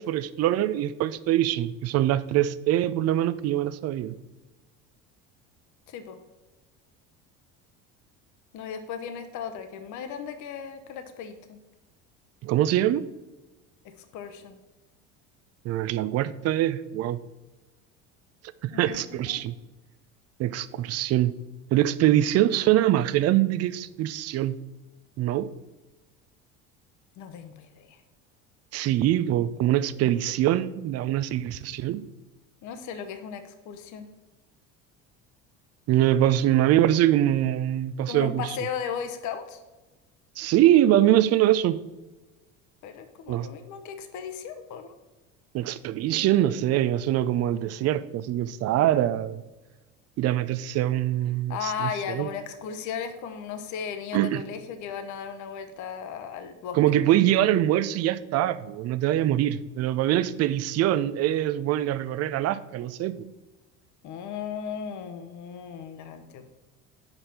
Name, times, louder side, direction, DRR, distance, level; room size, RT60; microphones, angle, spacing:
voice 1, 0.0-4.2 12.4-13.1 15.6-17.2 18.6-19.5 20.4-21.3 21.7-24.6 25.2-25.5 28.7-32.0 35.9-38.5 40.4-41.8 43.3-43.5 45.5-49.4 50.2-52.3 54.1-54.4 56.7-63.1, right 13 dB, 45° right, 15 dB, 0.4 m, -23 dB
voice 2, 5.9-6.2 8.5-11.6 13.8-14.6 18.7-19.4 27.2-28.0 32.6-34.1 38.1-39.6 42.8-44.9 51.5-56.8 64.0-66.4, left 7 dB, 55° left, 8 dB, 0.7 m, -36 dB
5.2 x 4.3 x 5.7 m, 1.1 s
supercardioid pair, 85°, 36 cm